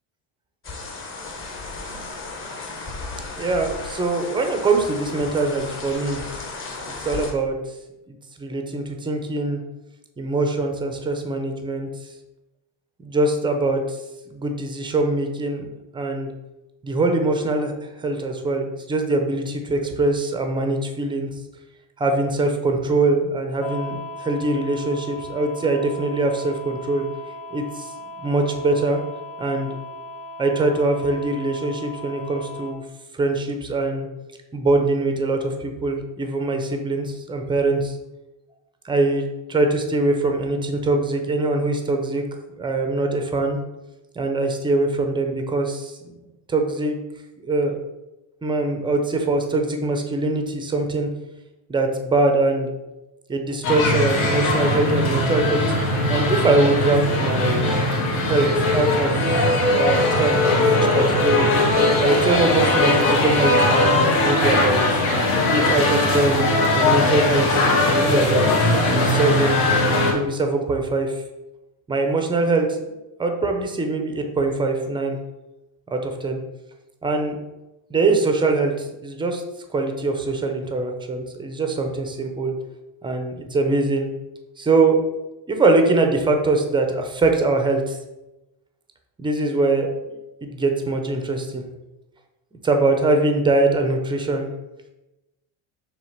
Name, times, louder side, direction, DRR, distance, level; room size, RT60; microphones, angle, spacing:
sound 1, 0.6-7.3, left 3 dB, 25° left, 1.0 m, -35 dB
voice 1, 3.4-6.2 7.0-7.5 8.4-9.6 10.2-11.9 13.0-14.0 14.3-15.7 15.9-16.3 16.8-21.3 22.0-27.0 27.5-27.9 28.2-29.0 29.4-29.8 30.4-32.8 33.1-34.1 34.5-37.9 38.8-42.2 42.6-43.6 44.2-46.2 46.5-47.0 47.4-47.8 48.4-51.1 51.7-52.7 53.3-55.6 56.1-57.8 58.2-59.3 59.7-61.5 62.0-65.0 65.5-67.6 67.8-69.6 70.1-71.2 71.9-72.9 73.2-75.2 75.9-76.4 77.0-77.4 77.9-79.4 79.7-82.5 83.0-84.1 84.6-85.0 85.5-88.0 89.2-89.9 90.4-91.6 92.6-94.5, right 2 dB, 10° right, 4 dB, 0.4 m, -22 dB
sound 2, 23.6-32.7, left 1 dB, 45° left, 1.4 m, -37 dB
sound 3, 53.6-70.1, left 1 dB, 80° left, 2.1 m, -19 dB
7.5 x 3.4 x 6.4 m, 0.99 s
cardioid pair, 180°, 49 cm